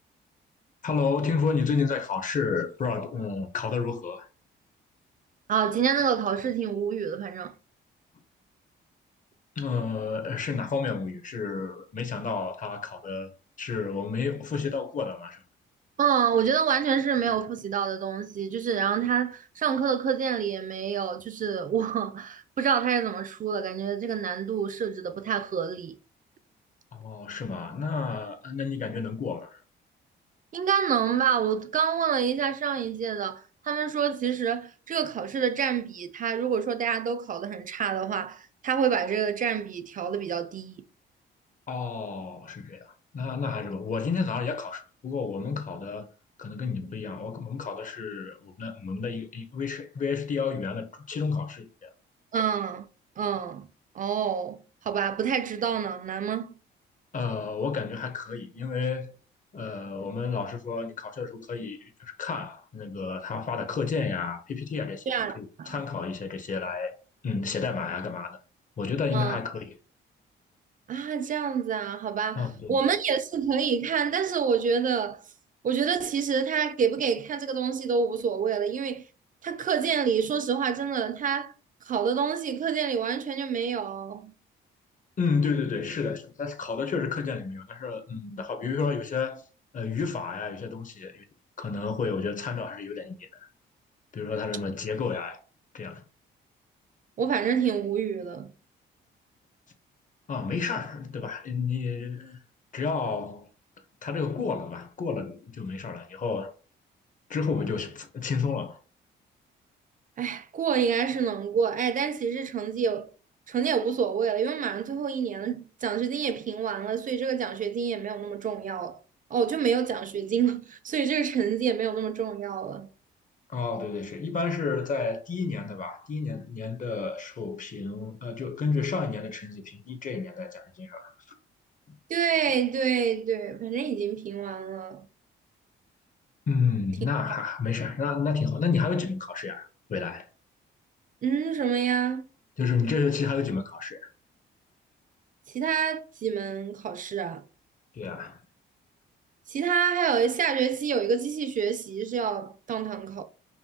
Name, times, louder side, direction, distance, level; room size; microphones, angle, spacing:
voice 1, 0.8-4.3 9.6-13.3 13.6-15.4 26.9-29.6 41.7-46.0 46.4-51.9 57.1-59.1 59.5-67.0 67.2-68.4 68.8-69.8 72.3-72.8 85.2-89.4 89.7-91.2 91.6-93.5 94.1-95.4 95.7-96.0 100.3-102.4 102.7-103.5 104.0-106.5 107.3-108.8 123.5-131.1 131.9-132.0 136.5-140.3 142.6-144.1 147.9-148.4, left 5 dB, 40° left, 0.9 m, -31 dB
voice 2, 5.5-7.5 16.0-26.0 30.5-40.8 52.3-52.9 53.2-53.7 53.9-56.6 65.1-65.8 69.1-69.4 70.9-75.2 75.6-79.0 79.4-81.5 81.9-84.3 97.2-98.5 110.2-113.1 113.5-119.0 119.3-122.9 132.1-135.1 141.2-142.3 145.5-147.4 149.5-153.2, right 7 dB, 40° right, 0.6 m, -27 dB
5.6 x 2.6 x 2.9 m
cardioid pair, 90°, 20 cm